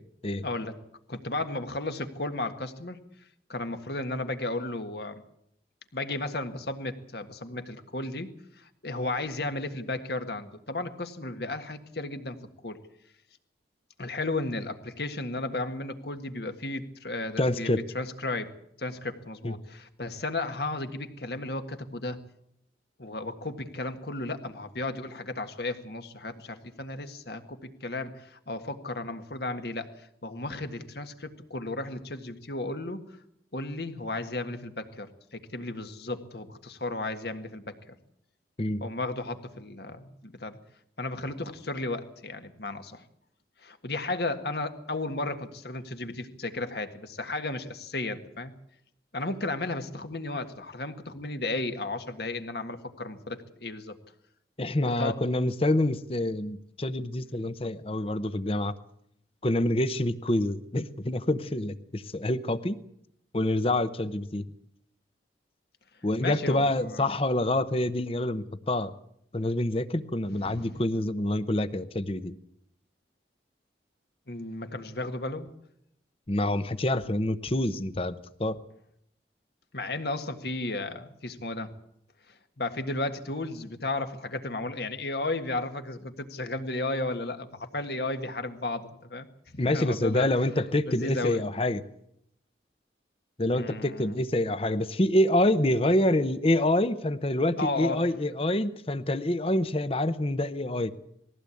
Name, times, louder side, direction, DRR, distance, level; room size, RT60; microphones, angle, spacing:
voice 1, 0.4-0.8 1.1-3.0 3.5-5.2 5.9-12.4 12.6-12.8 14.0-18.5 18.8-22.2 23.0-33.2 33.5-37.9 38.8-40.6 41.0-43.0 43.6-48.5 49.1-54.0 54.8-55.2 66.2-67.1 70.3-70.8 74.3-75.5 79.7-81.7 82.3-89.3 89.5-90.3 90.8-91.5 93.5-94.2 97.6-98.0, left 2 dB, 60° left, 7 dB, 1.7 m, -34 dB
voice 2, 17.4-17.8 19.4-19.5 38.6-38.8 54.6-58.7 59.4-62.8 63.3-64.4 66.0-68.9 69.3-72.3 76.3-78.1 78.4-78.6 89.6-91.8 93.4-100.9, left 1 dB, 30° left, 13 dB, 0.8 m, -27 dB
20.5 x 15.5 x 8.5 m, 0.74 s
head